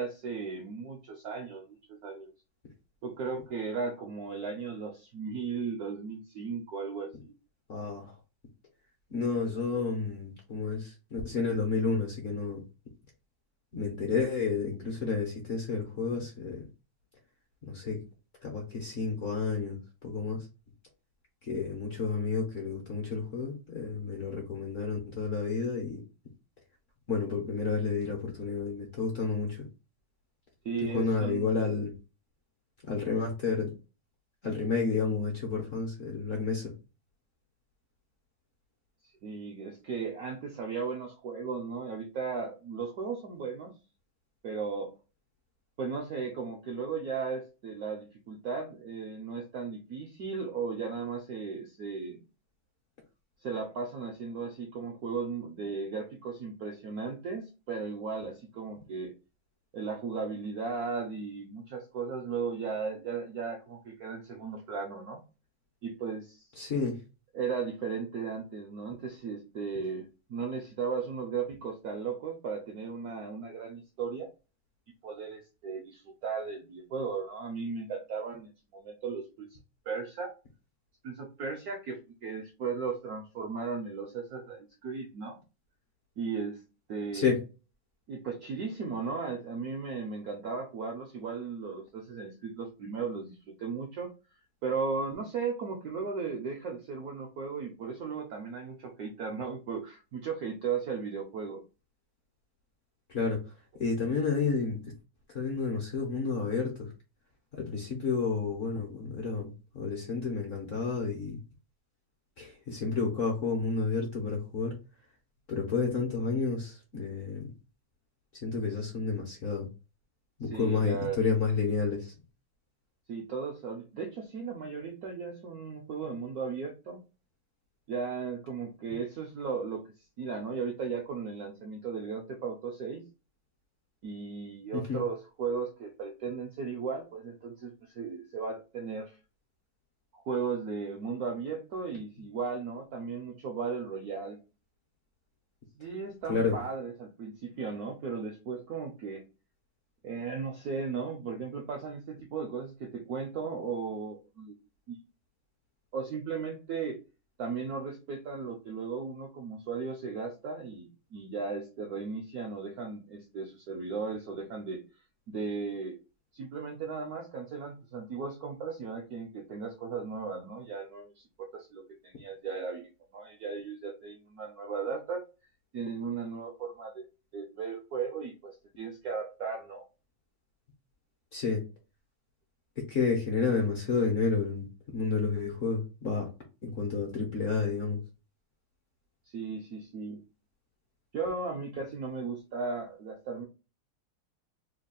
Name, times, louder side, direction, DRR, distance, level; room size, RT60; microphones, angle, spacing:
voice 1, 0.0-2.3 3.0-7.3 30.6-31.5 39.2-43.7 44.4-44.9 45.8-52.2 53.4-59.1 59.7-65.2 65.8-66.5 67.3-74.3 75.0-79.5 79.9-80.3 81.0-85.4 86.2-86.6 86.9-87.3 88.1-94.1 94.6-101.6 120.5-121.2 123.1-127.0 127.9-129.8 130.2-133.0 134.0-139.2 140.1-144.4 145.7-149.2 150.0-154.6 154.9-155.0 155.9-157.0 157.4-164.8 165.3-165.9 166.3-172.9 173.1-175.2 175.7-177.1 177.3-179.8 189.3-190.2 191.1-193.5, right 5 dB, 75° right, 2 dB, 0.8 m, -36 dB
voice 2, 7.7-8.1 9.1-12.6 13.7-16.6 17.6-18.0 18.4-20.5 21.4-26.0 27.1-29.7 30.9-31.9 32.9-33.7 34.4-36.7 66.6-67.0 87.1-87.4 103.1-103.4 103.8-104.9 105.3-106.9 107.5-111.4 112.4-114.7 115.5-117.5 118.4-119.7 120.4-122.1 134.7-135.0 146.3-146.6 181.3-181.6 182.8-184.7 184.9-186.3 186.6-188.0, left 4 dB, 60° left, 1 dB, 0.8 m, -30 dB
3.2 x 2.3 x 3.6 m, 0.31 s
omnidirectional pair, 2.2 m